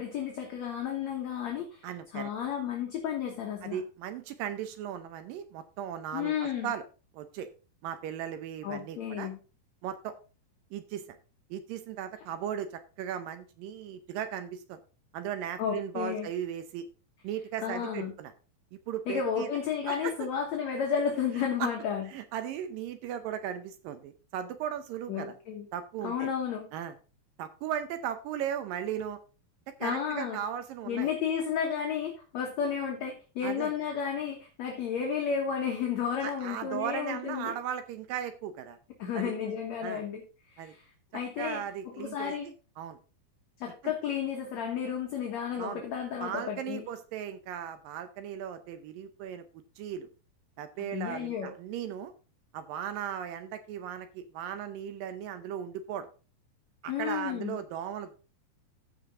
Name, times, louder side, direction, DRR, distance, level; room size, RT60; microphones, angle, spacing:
voice 1, 0.0-3.8 6.1-6.7 8.6-9.4 15.6-16.3 17.6-18.1 19.1-22.1 25.1-25.7 26.0-26.7 29.8-30.4 30.9-37.5 39.0-40.2 40.5-40.8 41.1-41.6 42.0-42.5 43.6-46.8 50.8-51.5 56.9-57.6, left 7 dB, 60° left, 1 dB, 2.1 m, -32 dB
voice 2, 1.8-2.3 3.6-6.8 7.1-7.5 7.8-9.3 9.8-10.2 10.7-11.0 11.5-14.8 15.1-16.9 17.2-18.3 18.7-19.5 19.9-20.1 21.4-21.7 22.1-25.4 25.7-26.3 26.7-27.0 27.4-29.2 29.8-31.1 33.4-33.7 36.2-38.8 39.2-39.4 39.8-40.0 40.6-40.7 41.4-42.5 42.8-43.0 43.8-43.9 45.6-45.8 46.2-50.1 50.6-52.1 52.5-56.1 56.8-58.2, right 9 dB, 75° right, 10 dB, 2.3 m, -37 dB
14.5 x 5.1 x 3.7 m, 0.35 s
omnidirectional pair, 4.4 m